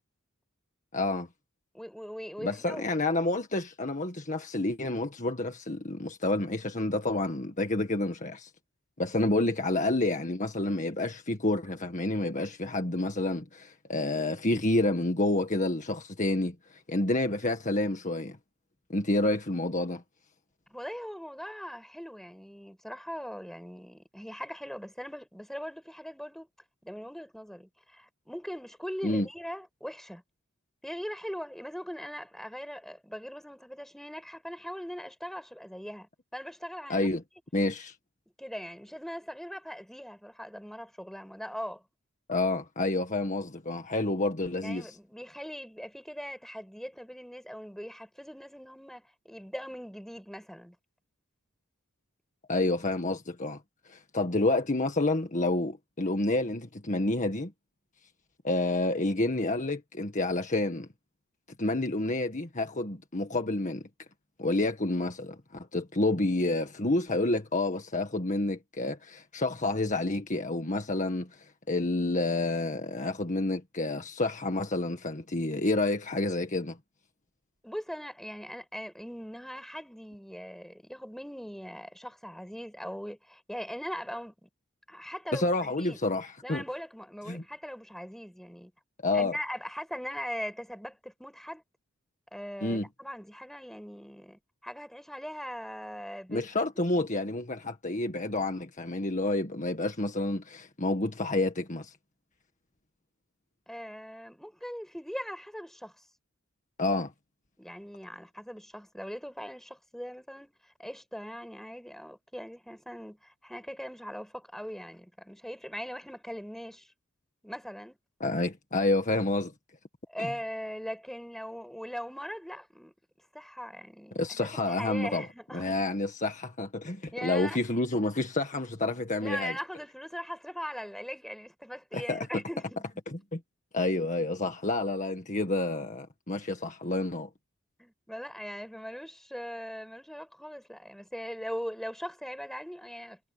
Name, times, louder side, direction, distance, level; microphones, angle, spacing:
voice 1, 0.9-1.3 2.4-8.5 9.0-18.4 18.9-20.0 29.0-29.3 36.9-37.2 37.5-37.9 42.3-44.9 52.5-53.6 53.9-57.5 58.4-60.9 61.6-63.8 64.4-76.8 85.3-86.6 87.3-87.4 89.0-89.4 92.6-92.9 96.3-101.9 106.8-107.1 118.2-119.5 124.2-125.3 125.5-129.5 131.9-132.3 133.1-133.4 133.7-137.3, left 2 dB, 35° left, 1.8 m, -29 dB
voice 2, 1.7-2.8 20.7-26.5 26.8-30.2 30.8-37.1 38.4-41.8 44.6-50.8 77.6-84.5 84.9-86.0 86.4-88.7 89.1-91.6 92.3-96.5 103.7-105.9 107.6-110.5 110.8-116.9 117.4-118.0 120.1-122.9 123.3-125.7 127.1-127.6 129.2-132.8 137.8-143.2, equal, ahead, 5.2 m, -40 dB
head